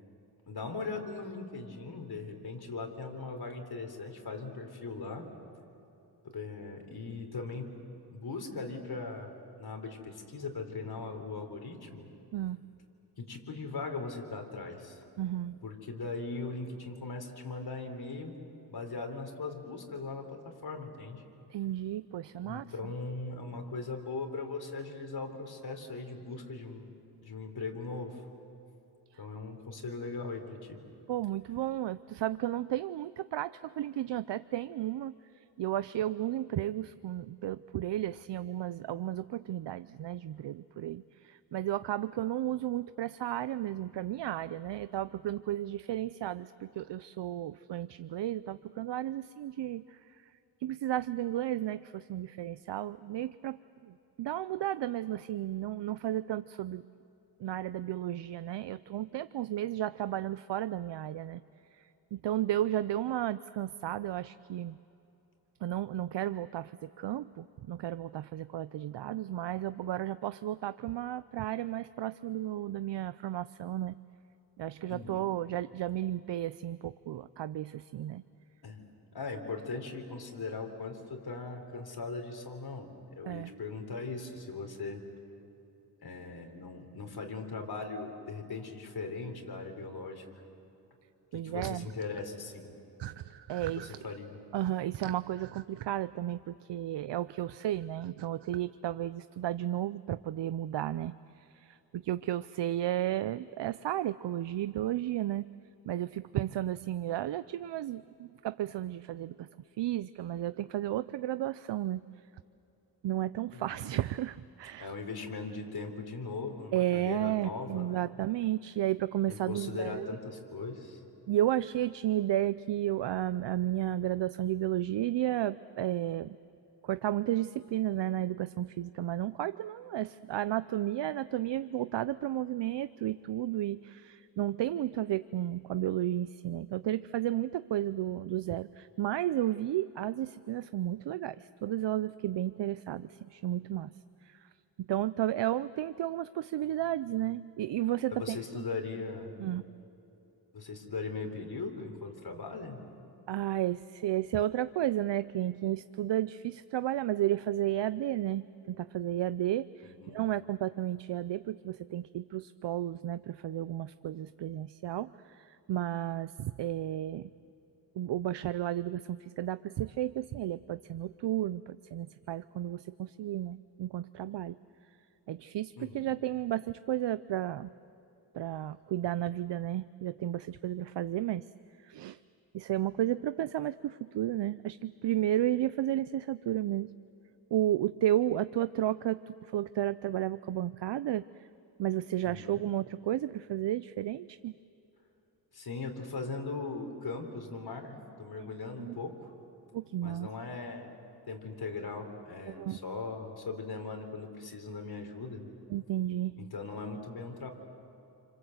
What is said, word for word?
Dá uma olhada no LinkedIn, de repente lá tem alguma vaga interessante, faz um perfil lá, é, e também busca ali para na aba de pesquisa para treinar o, o algoritmo, Hum, que tipo de vaga você está atrás. uhum. Porque daí o LinkedIn começa a te mandar e-mail baseado nas tuas buscas lá na plataforma, entende? Entendi. Pô, isso é massa. Então é uma coisa boa para você agilizar o processo aí de busca de um, de um emprego novo. Então é um conselho legal aí para ti. Pô, muito bom. É, Tu sabe que eu não tenho muita prática com o LinkedIn, eu até tenho uma. E eu achei alguns empregos com- pe- por ele, assim, algumas, algumas oportunidades, né, de emprego por ele. Mas eu acabo que eu não uso muito pra essa área mesmo, pra minha área, né? Eu tava procurando coisas diferenciadas, porque eu, eu sou fluente em inglês, eu tava procurando áreas assim de que precisasse do inglês, né, que fosse um diferencial, meio que pra dar uma mudada mesmo, assim, não, não fazer tanto sobre na área da biologia, né? Eu tô há um tempo, uns meses já trabalhando fora da minha área, né? Então deu, já deu uma descansada, eu acho que eu não, não quero voltar a fazer campo, não quero voltar a fazer coleta de dados, mas eu agora já posso voltar para uma pra área mais próxima do meu, da minha formação, né? Eu acho que eu já Uhum. tô, já, já me limpei assim um pouco a cabeça assim, né? Ah, é importante considerar o quanto tu tá cansada disso ou não. Eu ia te É. perguntar isso, se você é, não, não faria um trabalho de repente diferente da área biológica, que que Pois você se é. interessa assim, o É que você isso. faria? Aham, isso é uma coisa complicada também, porque é o que eu sei, né? Então eu teria que talvez estudar de novo para poder mudar, né? Porque o que eu sei é essa área, ecologia e biologia, né? Mas eu fico pensando assim, já, já tive umas. Ficar pensando de fazer educação física, mas aí eu tenho que fazer outra graduação, né? Não é tão fácil. É um investimento de tempo de novo, numa carreira É, nova, né? exatamente. E aí para Tem que começar do considerar zero. tantas coisas. E eu achei, eu tinha ideia que eu- a, a minha graduação de biologia iria é, cortar muitas disciplinas, né, na educação física, mas não corta, não. É, a anatomia é anatomia voltada para o movimento e tudo, e não tem muito a ver com, com a biologia em si, né? Então eu teria que fazer muita coisa do, do zero. Mas eu vi, as disciplinas são muito legais. Todas elas eu fiquei bem interessada, assim, achei muito massa. Então, tal- é, um- tem, tem algumas possibilidades, né? E, e você Mas tá você pensando? estudaria, Hum. você estudaria meio período enquanto trabalha? Ah, esse, esse é outra coisa, né? Quem, quem estuda é difícil trabalhar, mas eu iria fazer E A D, né? Tentar fazer E A D. Uhum. Não é completamente E A D, porque você tem que ir para os polos, né, para fazer algumas coisas presencial, mas é, o, o bacharelado em educação física dá para ser feito assim, ele é- pode ser noturno, pode ser, né? Você faz quando você conseguir, né? Enquanto trabalha. É difícil porque já Uhum. tem bastante coisa para para cuidar na vida, né? Já tem bastante coisa para fazer, mas isso aí é uma coisa para pensar mais pro futuro, né? Acho que primeiro eu iria fazer a licenciatura mesmo. O, o teu, a tua troca, tu falou que tu era, trabalhava com a bancada, mas você já achou Uhum. alguma outra coisa para fazer diferente? Sim, eu tô fazendo campus no mar, tô mergulhando um pouco, Pô, que mas não massa. é tempo integral, é Aham, só sob demanda quando precisam da minha ajuda. entendi. Então não é muito bem um trabalho.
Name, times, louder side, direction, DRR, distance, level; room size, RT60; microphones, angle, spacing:
voice 1, 0.5-5.3 6.3-7.7 8.1-12.1 13.2-15.0 15.6-18.3 18.7-21.2 22.4-26.9 27.2-28.2 29.2-30.4 30.7-30.8 74.9-75.3 78.6-78.8 79.1-85.0 86.0-90.3 91.3-92.7 93.8-94.4 113.5-113.9 114.8-118.0 119.3-121.0 148.1-149.4 150.5-152.8 159.8-160.2 175.8-176.1 192.2-192.6 195.5-199.3 200.0-201.0 201.3-205.5 206.4-207.5, left 4 dB, 65° left, 4 dB, 3.7 m, -39 dB
voice 2, 15.2-15.5 21.5-22.7 29.1-29.2 31.1-50.2 50.6-56.8 57.4-61.4 61.7-64.8 65.6-74.0 74.6-78.2 83.2-83.5 91.3-91.9 93.0-94.0 94.5-105.5 105.8-109.5 109.8-112.0 113.0-114.9 116.7-120.1 121.3-126.4 126.8-143.9 144.2-144.5 144.9-148.6 149.4-149.6 153.3-167.3 168.0-174.6 175.3-177.7 178.3-181.5 181.8-182.2 182.5-186.9 187.5-191.5 191.8-194.5 198.8-199.0 199.7-200.3 202.5-202.8 205.7-206.3, right 13 dB, 85° right, 14 dB, 0.6 m, -33 dB
29.0 x 25.5 x 8.0 m, 2.8 s
wide cardioid pair, 85°, 41 cm